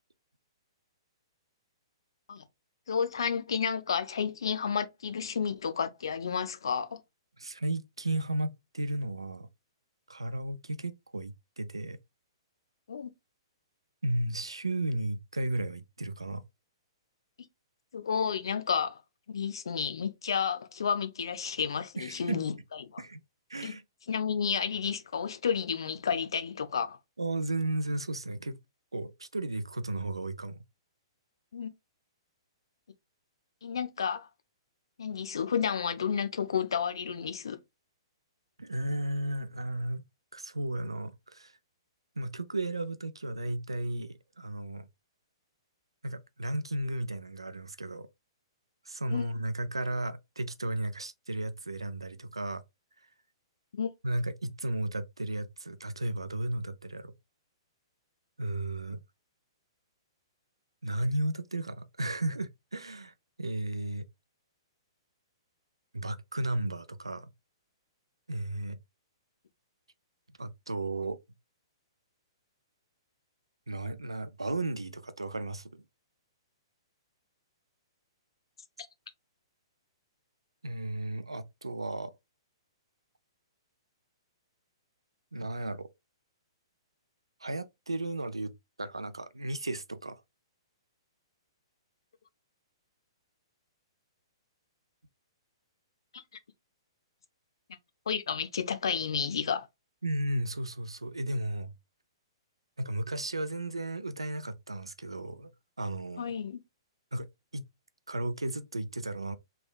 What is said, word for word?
あ、ゾウさんってなんか最近ハマっている趣味とかってありますか？最近ハマってるのは、カラオケ結構行ってて、うん。うん、週にいっかいぐらいは行ってるかな。え、すごい、なんか、いいですね。めっちゃ極めていらっしゃいますね。週にいっかいは。え、ちなみにあれですか？お一人でも行かれたりとか。ああ、全然そうっすね。結構、一人で行くことの方が多いかも。うん。え、えなんか、何です普段はどんな曲を歌われるんです？うーん、あーそうやな。まあ、曲選ぶときは大体、あの、なんかランキングみたいなのがあるんですけど、そうん。の中から適当になんか知ってるやつ選んだりとか、うん。なんかいつも歌ってるやつ、例えばどういうの歌ってるやろ。うーん、何を歌ってるかな。えー、バックナンバーとか、えー、あと、な、な、バウンディとかってわかります？うーん、あとは、なんやろ。流行ってるので言ったら、なんか、ミセスとか。なんか声がめっちゃ高いイメージが。うん、そうそうそう。え、でも、なんか昔は全然歌えなかったんですけど、あの、はい。なんか、い、カラオケずっと行ってたらな、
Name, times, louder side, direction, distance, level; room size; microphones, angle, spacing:
voice 1, 2.9-7.0 12.9-13.1 17.9-19.0 19.3-22.5 22.9-23.0 23.6-23.7 24.1-27.0 31.5-31.7 33.6-34.3 35.0-37.6 49.1-49.3 53.7-53.9 96.1-96.2 98.1-99.7 106.2-106.6, left 7 dB, 65° left, 0.5 m, -31 dB
voice 2, 7.4-9.5 10.1-12.0 14.0-16.4 22.0-22.5 23.0-23.2 23.5-23.8 27.2-28.6 28.9-30.6 38.6-40.0 40.3-41.5 42.2-44.9 46.0-48.1 48.9-52.6 54.0-57.1 58.4-59.0 60.8-64.1 65.9-67.3 68.3-68.8 70.4-71.2 73.7-75.8 80.6-82.1 85.3-85.9 87.4-88.5 88.8-90.2 100.0-101.7 102.8-105.5 105.8-106.3 107.1-107.7 108.1-109.4, right 1 dB, 85° right, 0.5 m, -34 dB
3.4 x 3.4 x 2.3 m
figure-of-eight pair, 115°, 3 cm